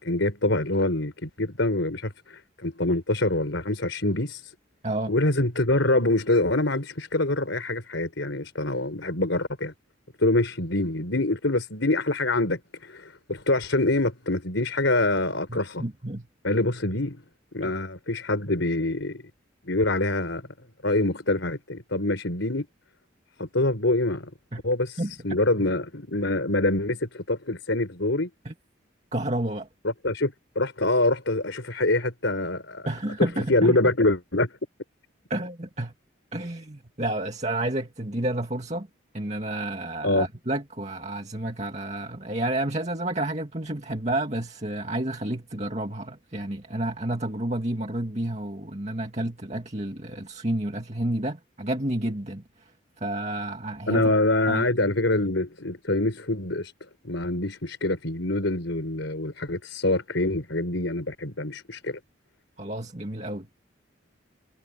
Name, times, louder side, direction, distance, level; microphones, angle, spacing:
voice 1, 0.0-4.5 5.1-9.7 10.2-15.8 16.4-17.2 17.5-19.2 19.7-20.4 20.8-22.7 23.4-24.3 24.6-28.3 30.0-32.9 33.5-34.5 40.0-40.3 53.9-56.7 57.0-62.0, left 2 dB, 70° left, 4.3 m, -25 dB
voice 2, 15.5-16.3 17.6-17.7 24.5-24.6 25.0-25.1 28.4-28.5 29.1-29.7 32.9-33.8 35.3-35.9 36.3-38.9 39.1-54.1 54.5-54.6 62.6-63.6, right 1 dB, 35° right, 2.3 m, -30 dB
head